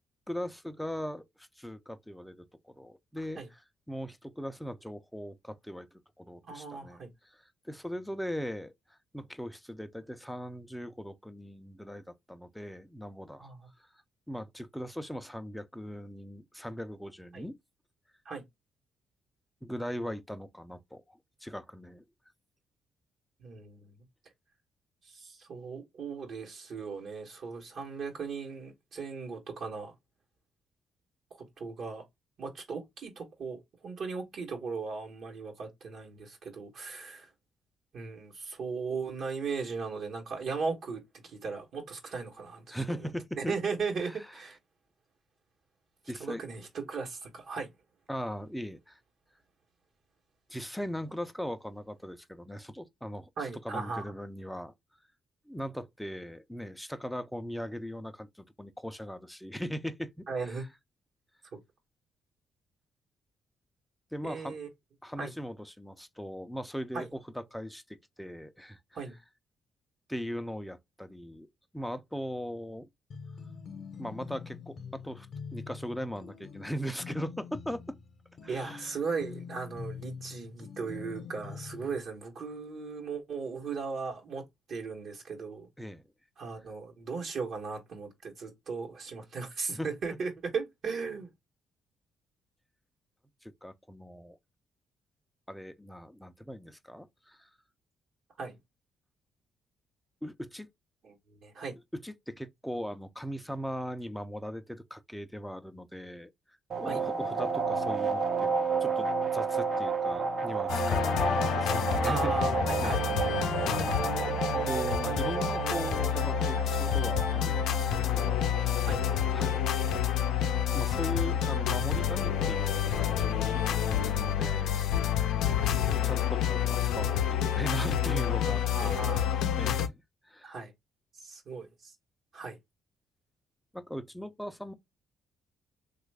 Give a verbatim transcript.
クラスが普通科と言われるところで、はい。もう一クラスが情報科と言われているところでしたああ、はね。い。で、それぞれの教室で大体さんじゅうご、ろくにんぐらいだったので、なんぼだ。あまあ、じゅうクラスとしてもさんびゃくにん、350あ、はい。人はい。ぐらいはいたのかなと。いち学年。うん。そうですよね。そう、さんびゃくにんぜん後とかなことが、まあちょっと大きいとこ、本当に大きいところはあんまり分かってないんですけど、うん、そんなイメージなので、なんか山奥って聞いたらもっと少ないのかなとちょっと思ってて。実一学際、年一クラスとか、はい。ああ、いい。実際何クラスかは分かんなかったですけどね、外、あの、はい。外から見てるあは分には。なんだってね、下からこう見上げるような感じのところに校舎があるし。はい。そう。で、まあ、は、えー、はい。話戻しますと、まあ、それでおはい。札返してきてはい。っていうのをやったり、まあ、あと、まあ、また結構、あとに箇所ぐらい回んなきゃいけないんですけど。いや、すごい、あの、律儀というか、すごいですね。僕もお札は持っているんですけど、ええ。あの、どうしようかなと思ってずっとしまってます。っていうか、この、あれ、な、なんて言えばいいんですか？はい。う、うち、ねはい。うちって結構、あの、神様に守られてる家系ではあるので、お、はい。お札とかそういうのって、ちょっと雑っていうか、には使えないんですよね。ああ、はいはい。で、まあ、いろんな、こう、おまけ事はあるんですけど、はい。まあ、そういう、あの、守り神っていうのが一応いる、いるので、はい。ちゃんとこう、使わなきゃいけないなっていうのがあって、ああ、ええ、はい。すごいです。はい。なんかうちのばあさん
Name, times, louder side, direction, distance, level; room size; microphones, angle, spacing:
voice 1, 0.3-3.6 3.9-8.7 9.1-13.5 14.3-17.6 19.6-22.0 42.7-43.5 44.0-44.1 46.1-46.4 48.1-49.0 50.5-53.3 53.6-54.7 55.5-60.7 64.1-64.5 65.0-67.8 68.2-68.8 70.1-71.5 71.7-72.9 74.0-77.8 78.4-78.9 85.8-86.0 89.7-89.9 93.4-94.4 95.5-97.5 100.2-100.7 102.0-106.3 106.8-108.5 108.8-112.3 112.8-113.1 114.5-118.9 119.3-119.6 119.9-120.0 120.7-125.1 126.0-129.1 129.6-130.5 133.7-134.7, equal, ahead, 0.5 m, -39 dB
voice 2, 6.5-7.1 13.4-13.7 17.3-17.4 18.2-18.4 23.4-23.9 25.0-29.9 31.4-32.0 32.4-37.3 37.9-43.0 43.4-44.6 46.2-47.7 53.4-54.1 60.3-60.7 61.5-61.6 64.2-64.7 65.2-65.3 66.9-67.1 68.9-69.2 78.5-84.4 84.7-85.7 86.4-91.3 98.4-98.6 101.0-101.7 106.8-107.0 112.0-113.0 118.8-119.0 125.6-125.8 128.6-129.4 130.4-130.7 131.1-131.9 132.3-132.6, right 4 dB, 65° right, 1.1 m, -37 dB
sound 1, 73.1-82.0, left 6 dB, 50° left, 0.8 m, -45 dB
sound 2, 106.7-125.3, right 5 dB, 45° right, 0.6 m, -33 dB
sound 3, 110.7-129.9, left 9 dB, 85° left, 0.4 m, -28 dB
3.1 x 2.4 x 3.3 m
cardioid pair, 90°, 0 cm